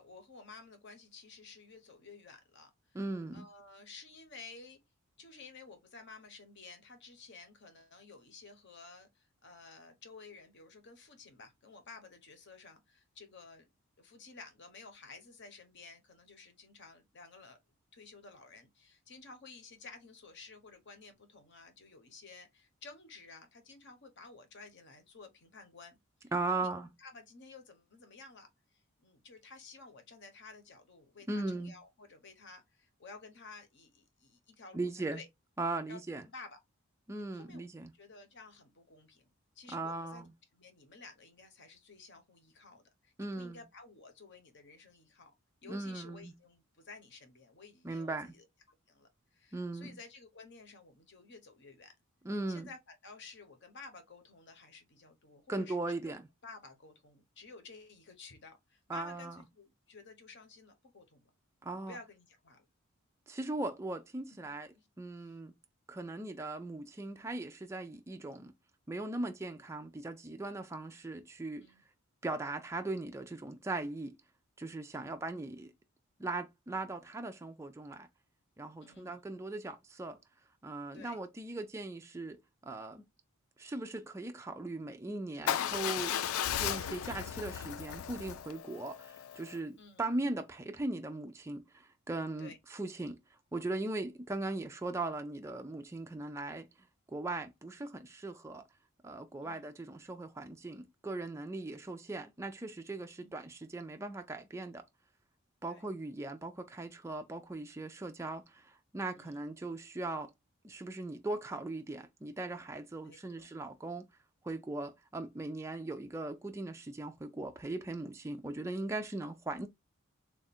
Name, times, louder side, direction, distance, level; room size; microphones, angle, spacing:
voice 1, 0.0-3.0 3.3-4.8 5.2-13.7 14.0-17.6 17.9-26.7 27.0-28.5 29.0-35.3 35.9-36.6 37.3-37.7 37.9-39.3 39.5-40.3 40.5-45.3 45.6-48.5 48.9-51.9 52.5-55.8 56.0-56.2 56.4-61.3 61.8-62.6 64.4-64.9 65.2-65.4 71.6-71.8 74.9-75.3 78.8-79.2 80.9-81.2 89.8-90.0 92.4-92.6 99.4-99.7 103.2-103.4 105.7-105.9 109.2-109.4 113.0-113.5 114.8-114.9, left 4 dB, 55° left, 0.9 m, -53 dB
voice 2, 2.9-3.5 26.3-26.9 31.3-31.8 34.7-35.2 35.6-36.3 37.1-37.9 39.7-40.3 43.2-43.6 45.7-46.3 47.8-48.3 49.5-50.0 52.2-52.7 55.5-56.3 58.9-59.4 61.6-62.0 63.3-64.7 65.0-65.5 65.9-68.5 68.9-71.7 72.2-74.2 74.6-75.7 76.2-78.1 78.6-80.2 80.6-82.4 82.6-83.0 83.6-86.2 86.5-93.2 93.5-96.7 97.1-98.6 99.0-104.9 105.6-110.3 110.6-114.1 114.4-119.7, right 2 dB, 15° right, 0.3 m, -39 dB
Motorcycle / Engine starting / Idling, 85.5-89.6, left 10 dB, 75° left, 0.3 m, -36 dB
3.4 x 2.4 x 4.1 m
head